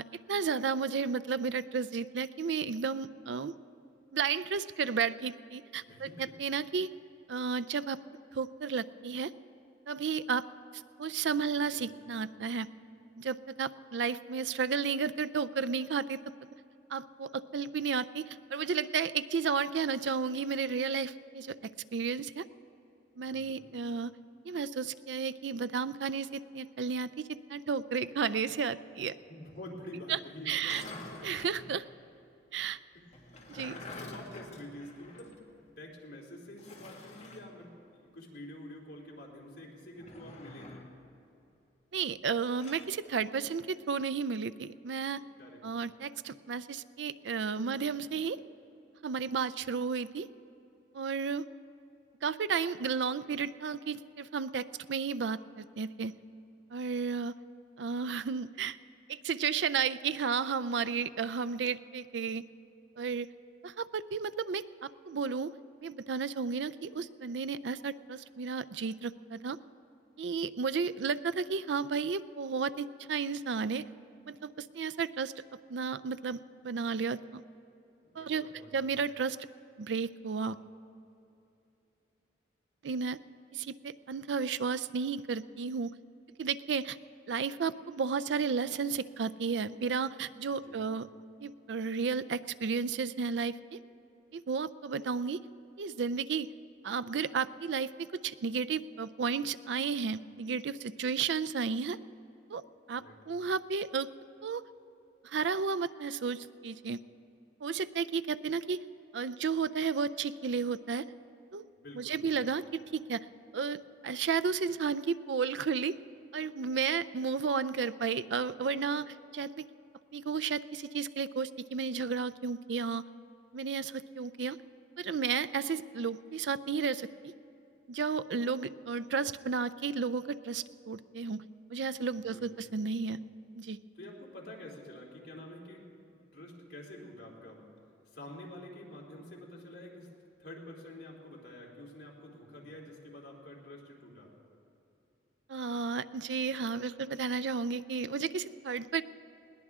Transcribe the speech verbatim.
इतना ज़्यादा मुझे मतलब मेरा ट्रस्ट जीत लिया कि मैं एकदम अ, ब्लाइंड ट्रस्ट कर बैठी थी। पर कहते हैं ना कि अ, जब आपको ठोकर लगती है, तभी आप सोच सँभलना सीखना आता है। जब तक आप लाइफ में स्ट्रगल नहीं करते, ठोकर नहीं खाते, तब तक आपको अक्ल भी नहीं आती। और मुझे लगता है एक चीज़ और कहना चाहूँगी, मेरे रियल लाइफ के जो एक्सपीरियंस है, मैंने अ, ये महसूस किया है कि बादाम खाने से इतनी अक्ल नहीं आती जितना ठोकरें खाने से आती है। बहुत बड़ी बात कही आपने। जी। तो आप कैसे लेती हैं इसको मतलब टेक्स्ट मैसेज से इससे बात हुई थी या मतलब कुछ वीडियो वीडियो कॉल के माध्यम से किसी के थ्रू आप मिली थी? नहीं, अ, मैं किसी थर्ड पर्सन के थ्रू नहीं मिली थी। मैं करेक्ट। अ, टेक्स्ट मैसेज के अ, माध्यम से ही हमारी बात शुरू हुई थी। और काफ़ी टाइम लॉन्ग पीरियड था कि सिर्फ हम टेक्स्ट में ही बात करते थे। और अ, एक सिचुएशन आई कि हाँ, हमारी हम डेट पे गए। और वहाँ पर भी मतलब मैं आपको बोलूँ, मैं बताना चाहूँगी ना कि उस बंदे ने ऐसा ट्रस्ट मेरा जीत रखा था कि मुझे लगता था कि हाँ भाई, ये बहुत अच्छा इंसान है। मतलब उसने ऐसा ट्रस्ट अपना मतलब बना लिया था। और जब मेरा ट्रस्ट ब्रेक हुआ, कि मैं किसी पे अंधा विश्वास नहीं करती हूँ, क्योंकि देखिए, लाइफ आपको बहुत सारे लेसन सिखाती है। मेरा जो रियल एक्सपीरियंसेस हैं लाइफ के, मैं वो आपको बताऊंगी कि ज़िंदगी, आप अगर आपकी लाइफ में कुछ निगेटिव पॉइंट्स आए हैं, निगेटिव सिचुएशंस आई हैं, तो आप वहाँ पे अ, खुद को हारा हुआ मत महसूस कीजिए। हो सकता है कि ये कहते हैं ना कि अ, जो होता है वो अच्छे के लिए होता है। तो मुझे बिल्कुल। भी लगा कि ठीक है, अ, शायद उस इंसान की पोल खुली और मैं मूव ऑन कर पाई। अ, वरना शायद मैं अपनी को शायद किसी चीज़ के लिए कोसती कि मैंने झगड़ा क्यों किया, मैंने ऐसा क्यों किया। पर मैं ऐसे लोग के साथ नहीं रह सकती जो लोग ट्रस्ट बना के लोगों का ट्रस्ट तोड़ते हों। मुझे ऐसे लोग बिल्कुल बिल्कुल। पसंद नहीं है। जी। तो ये आपको पता कैसे चला कि क्या नाम है कि ट्रस्ट कैसे टूटा आपका? सामने वाले के माध्यम से पता चला या किसी थर्ड पर्सन ने आपको बताया कि उसने आपको धोखा दिया है जिसके बाद आपका ट्रस्ट टूटा? अ, जी हाँ, बिल्कुल बताना चाहूँगी कि मुझे किसी थर्ड पर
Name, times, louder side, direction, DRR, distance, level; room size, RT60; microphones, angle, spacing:
voice 1, 0.0-3.5 4.1-6.9 7.3-8.0 8.3-9.3 9.9-10.4 10.7-12.7 13.2-16.2 16.9-21.6 21.9-22.4 23.2-24.1 24.4-29.1 30.1-30.2 30.5-30.8 31.2-31.8 32.5-32.8 33.5-33.7 41.9-45.2 45.6-48.4 49.0-50.3 50.9-51.4 52.2-56.1 56.7-57.3 57.8-58.8 59.1-62.4 63.0-63.3 63.6-65.5 65.8-69.6 70.2-73.9 74.3-75.3 75.7-76.4 76.6-77.4 78.2-78.4 78.7-79.4 79.8-80.6 82.8-83.2 83.5-85.9 86.4-87.0 87.3-91.1 91.4-93.8 94.3-95.4 95.8-96.5 96.8-102.0 102.5-102.6 102.9-104.1 104.4-104.6 105.2-107.0 107.6-108.8 109.1-111.0 111.5-111.6 112.0-112.6 113.1-113.3 113.5-116.0 116.3-119.6 120.1-123.0 123.5-124.6 125.0-127.1 127.9-131.4 131.7-133.2 133.5-133.8 145.5-149.0, right 5 dB, 75° right, 14 dB, 0.4 m, -33 dB
voice 2, 5.8-6.3 11.5-11.9 23.2-23.6 29.3-31.4 32.9-33.1 33.7-35.4 35.8-40.9 45.4-45.6 47.6-47.7 78.1-78.8 90.6-90.8 102.9-103.2 111.8-112.5 132.1-132.7 133.9-135.8 136.1-137.6 138.1-140.1 140.4-144.3, left 1 dB, 65° left, -2 dB, 3.5 m, -48 dB
sound 1, 30.5-31.6 33.1-35.4 35.7-35.8 36.6-37.5 39.9-40.9 42.3-42.9, left 2 dB, 40° left, 1.9 m, -47 dB
21.0 x 18.5 x 3.6 m, 2.8 s
head